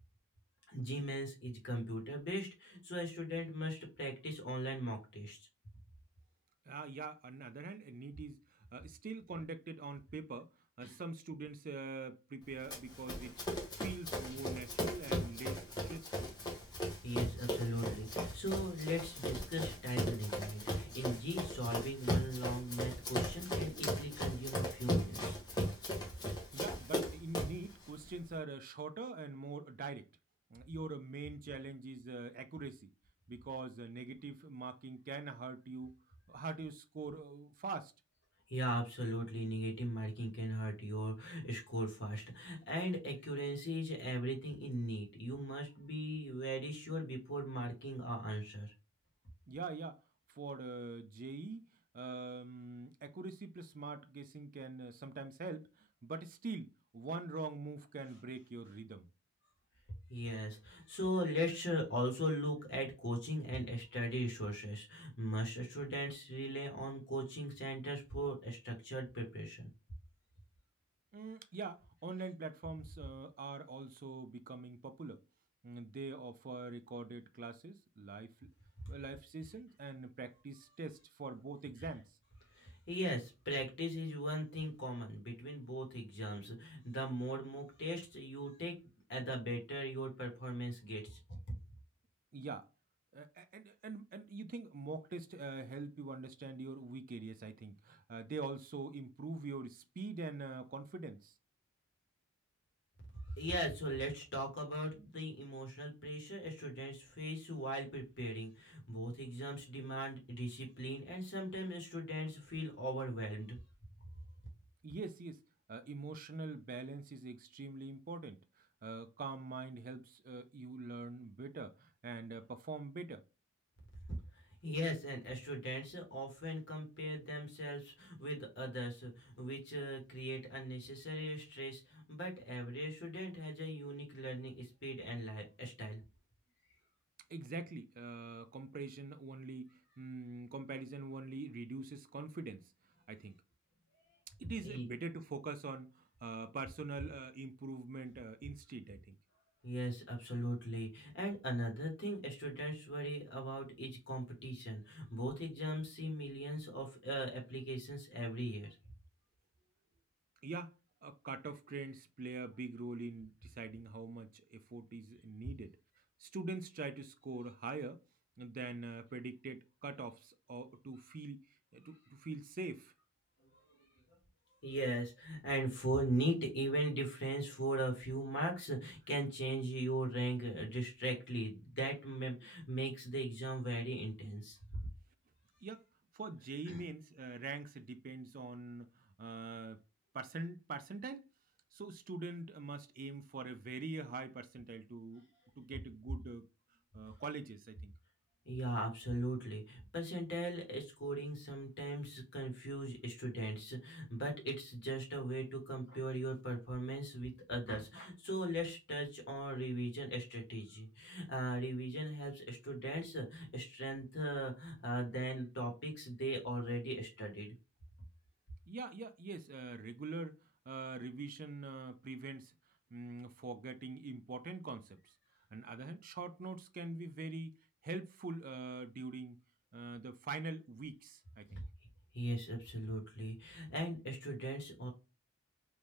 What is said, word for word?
Gmains is computer based, so a student must practice online mock tests. Uh, yeah, on the other hand, NEET is uh, still conducted on paper. Uh, some students uh, prepare because it feels more natural and less stressful. Yes, absolutely. So let's discuss time management. In G, solving one long math question can easily consume a few minutes. Yeah, but in NEET, questions are uh, shorter and more direct. Mm, Your main challenge is uh, accuracy because uh, negative marking can hurt you, hurt you score uh, fast. Yeah, absolutely. Negative marking can hurt your score fast. And accuracy is everything in NEET. You must be very sure before marking a answer. Yeah, yeah. For uh, J E, um, accuracy plus smart guessing can uh, sometimes help, but still, one wrong move can break your rhythm. Yes, so let's uh, also look at coaching and study resources. Must students rely on coaching centers for structured preparation? Mm, yeah, online platforms uh, are also becoming popular. Mm, they offer recorded classes, live live sessions, and practice tests for both exams. Yes, practice is one thing common between both exams. The more mock tests you take, uh, the better your performance gets. Yeah, uh, and and and you think mock test uh, help you understand your weak areas? I think uh, they also improve your speed and uh, confidence. Yeah, so let's talk about the emotional pressure students face while preparing. Both exams demand discipline, and sometimes students feel overwhelmed. Yes, yes. Uh, emotional balance is extremely important. Uh, calm mind helps uh, you learn better and uh, perform better. Yes, and students often compare themselves with others, which uh, create unnecessary stress. But every student has a unique learning speed and lifestyle. Exactly. Uh, comparison only mm, comparison only reduces confidence. I think it is E- better to focus on uh, personal uh, improvement uh, instead. I think. Yes, absolutely. And another thing students worry about is competition. Both exams see millions of uh, applications every year. Yeah, a cut-off trends play a big role in deciding how much effort is needed. Students try to score higher than uh, predicted cutoffs or to feel to, to feel safe. Yes, and for NEET, even difference for a few marks can change your rank drastically. That ma- makes the exam very intense. Yeah, for J E means uh, ranks depends on uh, percent percentile. So student must aim for a very high percentile to to get good uh, uh, colleges. I think. Yeah, absolutely. Percentile scoring sometimes confuse students, but it's just a way to compare your performance with others. So let's touch on revision strategy. Uh, revision helps students strengthen uh, than topics they already studied. Yeah, yeah, yes. Uh, regular uh, revision uh, prevents mm, forgetting important concepts. On the other hand, short notes can be very helpful uh, during uh, the final weeks, I think. Yes, absolutely. And students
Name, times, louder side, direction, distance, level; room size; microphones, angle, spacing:
voice 1, 0.7-5.4 10.8-10.9 17.0-25.4 25.9-26.0 38.5-48.7 60.1-69.7 82.5-88.7 89.1-91.4 103.4-113.6 124.1-124.2 124.6-136.0 144.6-144.9 149.6-158.7 174.6-184.6 186.7-186.9 198.5-217.5 231.5-231.6 232.1-234.9, right 1 dB, 55° left, 1.2 m, -39 dB
voice 2, 6.7-10.5 10.8-13.4 13.8-16.4 26.5-30.1 30.5-32.9 33.3-36.0 36.3-37.9 49.5-50.0 50.3-51.7 51.9-59.1 71.1-75.2 75.6-78.5 78.9-82.1 92.3-92.7 93.1-101.3 114.8-115.4 115.7-123.2 137.3-139.7 140.0-142.7 143.1-143.4 144.4-149.2 160.4-160.7 161.0-165.8 166.2-168.0 168.4-171.5 171.7-172.9 184.2-184.4 185.6-185.8 186.1-189.8 190.1-191.3 191.7-195.3 195.6-196.5 196.9-197.9 218.7-220.4 220.7-222.5 222.9-225.1 225.5-227.6 227.8-229.4 229.7-231.6, right 3 dB, 40° right, 0.4 m, -45 dB
Run, 12.7-27.6, equal, 20° left, 0.8 m, -38 dB
3.4 x 2.6 x 3.0 m
head